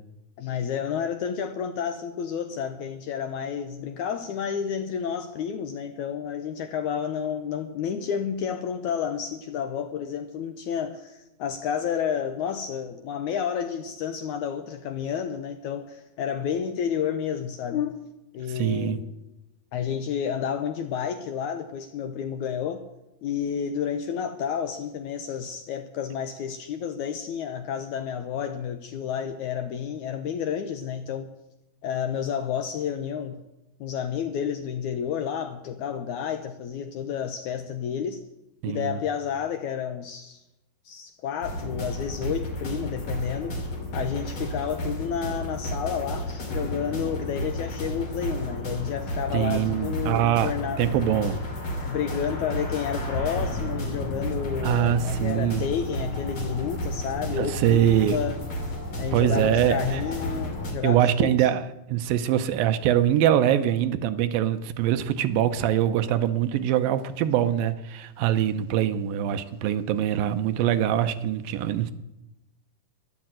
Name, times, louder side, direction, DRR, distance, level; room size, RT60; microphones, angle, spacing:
voice 1, 0.4-18.0 18.3-19.1 19.7-22.9 23.2-31.3 31.8-33.4 33.8-38.2 38.7-40.4 40.9-43.6 43.9-50.8 51.9-58.4 59.0-61.5, left 8 dB, 75° left, 9 dB, 1.8 m, -30 dB
voice 2, 18.5-19.0 38.6-39.0 49.3-51.4 54.6-55.7 57.3-58.2 59.1-60.0 60.8-71.9, right 11 dB, 80° right, 11 dB, 2.5 m, -23 dB
sound 1, 41.4-60.7, left 1 dB, 40° left, 3.1 m, -32 dB
12.5 x 11.5 x 8.9 m, 0.93 s
omnidirectional pair, 4.2 m